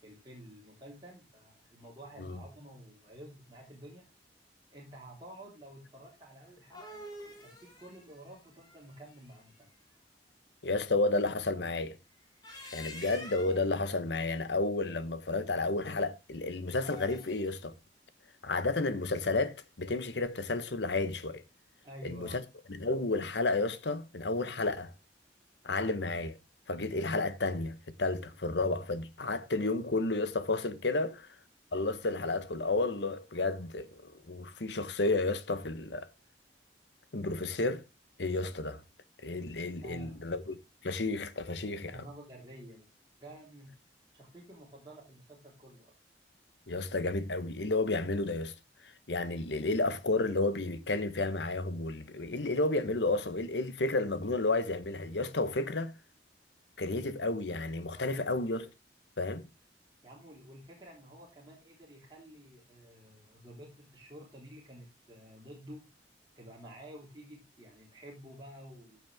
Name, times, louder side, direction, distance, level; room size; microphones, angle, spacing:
voice 1, 0.0-4.0 4.7-7.0 7.4-9.7 21.8-22.4 39.8-40.2 41.8-42.9 43.2-43.8 44.1-45.9 58.0-58.3 60.0-65.9 66.4-69.0, right 1 dB, 25° right, 3.9 m, -51 dB
sound 1, 6.4-9.5 12.2-13.7 16.7-17.6, left 1 dB, 25° left, 4.4 m, -48 dB
voice 2, 10.6-12.0 12.7-17.7 18.4-21.4 22.0-22.4 22.7-24.9 25.6-26.4 26.7-31.1 31.7-36.1 37.1-37.8 38.2-38.8 39.2-40.6 40.8-42.0 46.7-48.5 49.1-55.9 56.8-58.7 59.2-59.5, left 2 dB, 75° left, 1.1 m, -31 dB
15.0 x 6.3 x 3.5 m
head